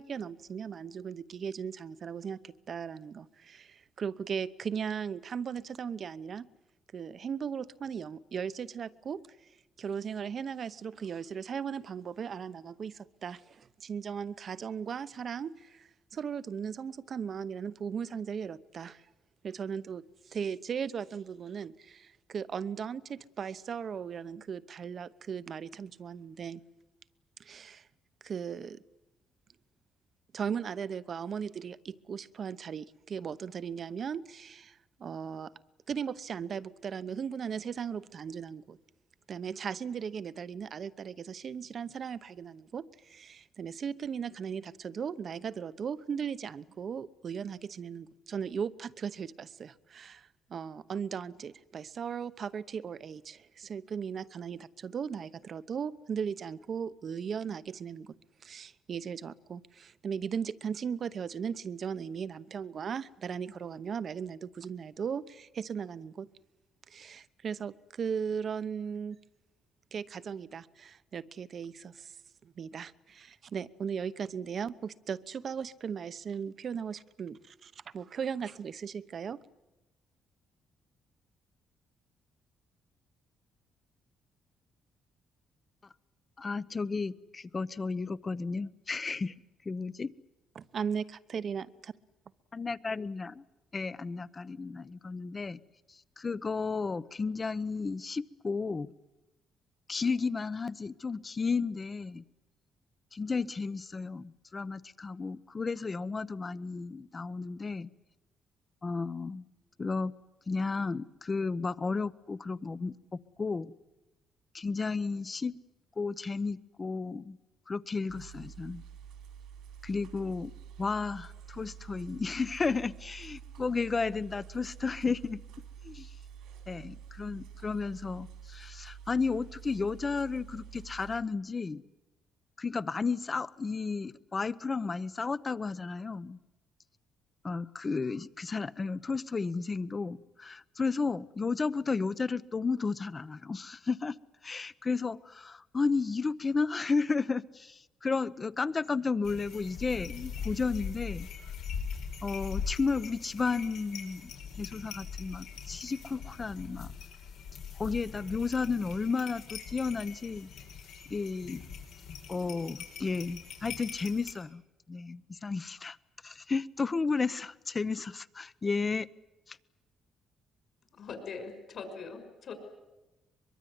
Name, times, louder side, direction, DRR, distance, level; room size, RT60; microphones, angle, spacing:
voice 1, 0.0-6.5 6.9-19.1 19.4-26.6 27.4-27.9 28.2-28.8 30.3-35.5 35.9-38.8 39.3-58.2 58.4-66.3 66.9-69.2 69.9-72.2 72.4-79.4 90.5-91.9, right 7 dB, 55° right, 15 dB, 0.9 m, -37 dB
voice 2, 86.4-89.3 89.6-90.1 92.5-93.4 93.7-95.6 95.9-98.9 99.9-102.2 103.1-107.9 108.8-109.4 109.8-110.1 110.5-112.9 113.4-113.7 114.5-115.6 116.0-117.4 117.7-118.8 119.8-120.5 120.8-125.4 125.8-126.1 126.7-131.8 132.6-136.4 137.4-144.2 144.4-151.3 152.2-154.3 154.6-156.9 157.8-160.5 161.1-161.6 162.3-164.6 164.9-166.0 166.2-169.1 169.5-169.6, left 4 dB, 30° left, 17 dB, 0.8 m, -33 dB
sound 1, 118.1-131.2, right 8 dB, 90° right, 3.7 m, -48 dB
sound 2, 149.2-164.3, left 6 dB, 85° left, 5.1 m, -42 dB
voice 3, 171.0-172.5, left 5 dB, 60° left, 8 dB, 5.8 m, -42 dB
23.5 x 22.5 x 9.6 m, 1.0 s
cardioid pair, 90°, 0 cm